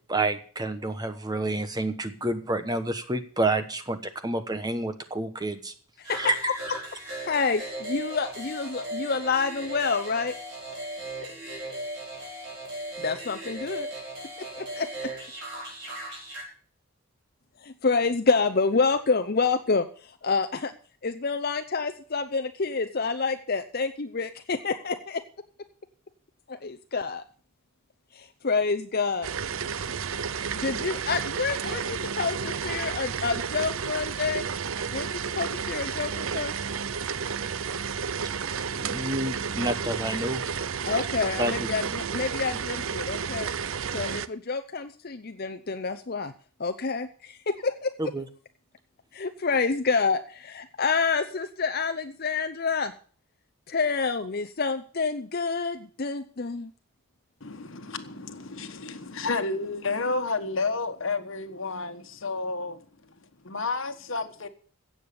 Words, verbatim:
I kind of don't have really anything too good right now this week, but I just want to come up and hang with the cool kids. Hey, you you you alive and well, right? That's something good. Praise God, but welcome, welcome. Uh, it's been a long time since I've been a kid, so I like that. Thank you, Rick. Praise God. Praise God. Did you, uh, Rick, weren't you supposed to share a, a joke one day? Weren't you supposed to share a joke with us? Mm, not that I know. Okay, maybe I, maybe I didn't do it, okay. So if a joke comes to you, then, then that's why, okay? Okay. Praise God. Ah, Sister Alexandra, tell me something good. Dun, dun. Hello, hello, everyone. So, my something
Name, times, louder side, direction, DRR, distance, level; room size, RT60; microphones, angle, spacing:
voice 1, 0.1-5.7 6.2-6.4 38.8-40.6 41.4-41.7 48.0-48.3, right 2 dB, 20° right, 9 dB, 1.1 m, -29 dB
sound 1, 6.0-16.4, right 1 dB, 50° right, 6.3 m, -37 dB
voice 2, 7.2-10.3 13.0-13.9 14.4-14.9 17.6-20.7 21.0-25.2 26.5-27.2 28.1-29.3 30.5-34.5 34.9-36.5 40.8-43.5 43.9-46.3 46.6-47.9 49.1-52.9 53.7-56.7, left 4 dB, 45° left, 9 dB, 0.7 m, -28 dB
Water Boiling, 29.2-44.3, right 6 dB, 70° right, 0.7 m, -31 dB
voice 3, 57.4-62.8 63.4-64.5, left 3 dB, 60° left, 8 dB, 1.4 m, -31 dB
16.5 x 7.5 x 6.9 m, 0.44 s
head